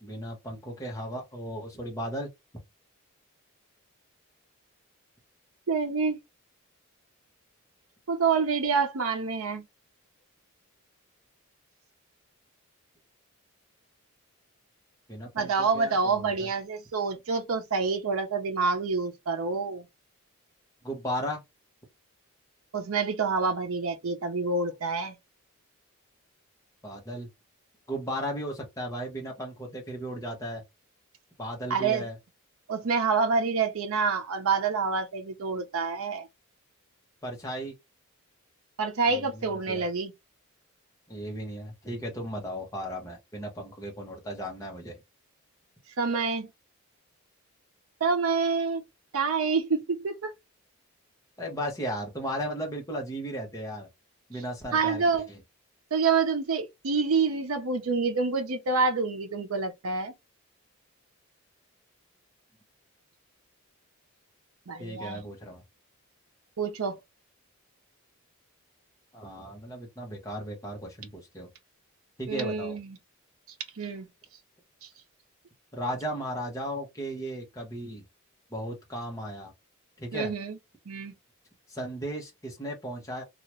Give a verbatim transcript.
बिना पंखों के हवा, ओ सॉरी, बादल। नहीं, वो तो ऑलरेडी आसमान में है। बिना पंखों बताओ के बताओ, उड़ता है। बढ़िया से सोचो तो सही, थोड़ा सा दिमाग यूज करो। गुब्बारा। उसमें भी तो हवा भरी रहती है, तभी वो उड़ता है। बादल। गुब्बारा भी हो सकता है भाई, बिना पंख होते फिर भी उड़ जाता है। बादल भी अरे, है। उसमें हवा भरी रहती है ना, और बादल हवा से भी तो उड़ता है। परछाई। परछाई कब से नहीं उड़ने फिर। लगी? ये भी नहीं है, ठीक है तुम बताओ, हारा मैं, बिना पंखों के कौन उड़ता, जानना है मुझे। समय। समय। टाइम। अरे बस यार, तुम्हारे मतलब बिल्कुल अजीब ही रहते हैं यार, बिना सर हाँ पैर तो के। तो क्या मैं तुमसे इजी इजी सा पूछूंगी, तुमको जितवा दूंगी, तुमको लगता है? ठीक बढ़िया है, मैं है। पूछ रहा हूँ। पूछो। हाँ मतलब इतना बेकार बेकार क्वेश्चन पूछते हो। ठीक है, ये बताओ। हम्म। हम्म। राजा महाराजाओं के ये कभी बहुत काम आया। ठीक है। हम्म। हम्म। संदेश इसने पहुंचाया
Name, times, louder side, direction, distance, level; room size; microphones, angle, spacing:
voice 1, 0.0-2.3 15.1-16.5 20.8-21.4 26.8-27.3 27.9-30.6 31.4-32.2 37.2-37.7 39.1-39.8 41.1-45.0 51.4-53.9 54.3-55.0 55.3-55.4 64.8-65.6 69.1-71.5 72.2-72.8 75.7-78.0 78.5-79.5 80.0-80.3 81.7-83.2, equal, 15° left, 1.0 m, -35 dB
voice 2, 5.7-6.2 8.1-9.6 15.3-19.9 22.7-25.1 31.7-32.0 32.7-36.3 38.8-40.1 46.0-46.5 48.0-48.8 49.1-50.3 54.7-55.3 55.9-60.1 64.7-65.2 66.6-67.0 72.3-73.0 73.8-74.1 74.8-74.9 80.1-80.6 80.9-81.1, right 4 dB, 75° right, 0.6 m, -27 dB
2.8 x 2.4 x 2.9 m
head